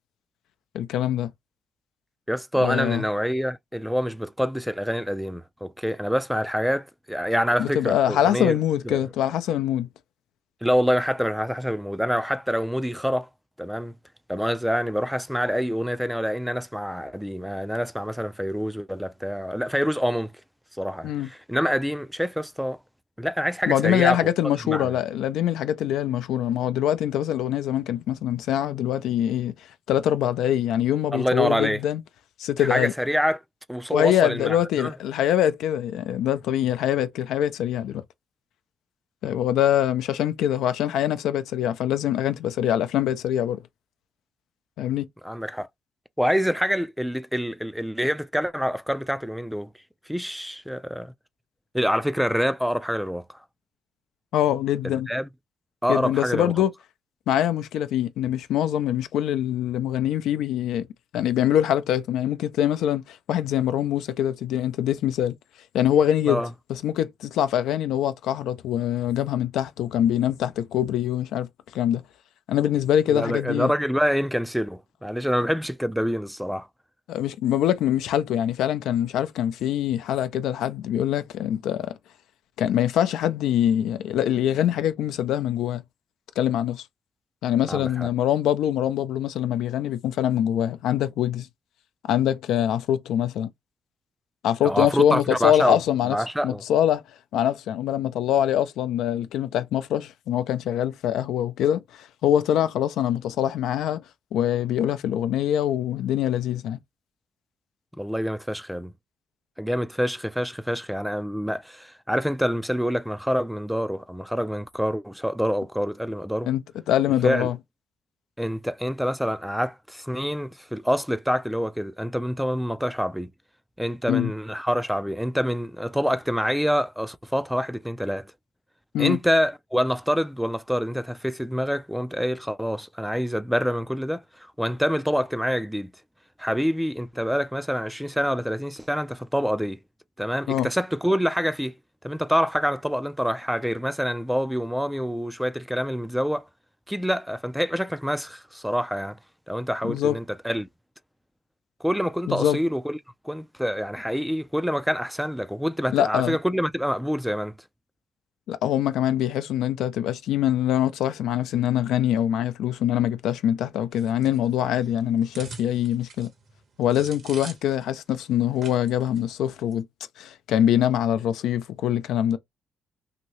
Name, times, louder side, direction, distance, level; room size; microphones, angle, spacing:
voice 1, 0.7-1.3 2.6-3.0 7.6-9.9 21.0-21.3 23.7-29.5 29.9-32.0 32.4-32.9 33.9-38.0 39.2-43.6 44.8-45.1 54.3-55.1 55.9-56.7 57.3-60.8 61.1-65.3 65.7-66.4 66.7-71.5 71.7-72.0 72.5-73.7 77.1-81.9 82.6-85.8 86.4-86.8 87.4-91.5 92.1-93.5 94.4-96.2 96.4-97.0 97.3-104.0 104.3-106.8 116.4-117.6 124.1-124.3 128.9-129.2 140.5-140.7 149.8-150.2 152.3-152.6 155.9-156.4 158.5-166.3 166.8-169.9 170.2-172.4, left 11 dB, 85° left, 0.4 m, -24 dB
voice 2, 2.3-8.6 8.8-9.0 10.6-13.3 13.6-13.9 14.3-20.3 20.8-22.8 23.2-24.2 24.6-25.0 31.1-31.8 32.6-33.4 33.7-34.9 45.2-45.7 46.2-49.7 50.1-51.1 51.7-53.2 54.8-55.3 55.8-56.5 66.3-66.5 73.1-76.7 87.7-88.1 94.6-95.8 96.1-96.6 108.0-108.9 109.6-116.5 117.2-117.5 118.4-123.3 123.8-128.3 129.0-135.9 136.4-139.8 140.2-141.7 142.0-146.5 146.9-149.2 149.5-150.7 151.8-153.0 153.2-157.6, equal, ahead, 0.3 m, -26 dB
sound 1, 163.9-167.9 168.1-168.2 168.6-169.2 169.5-169.7, right 4 dB, 55° right, 1.0 m, -44 dB
2.8 x 2.7 x 3.0 m
cardioid pair, 90°, 0 cm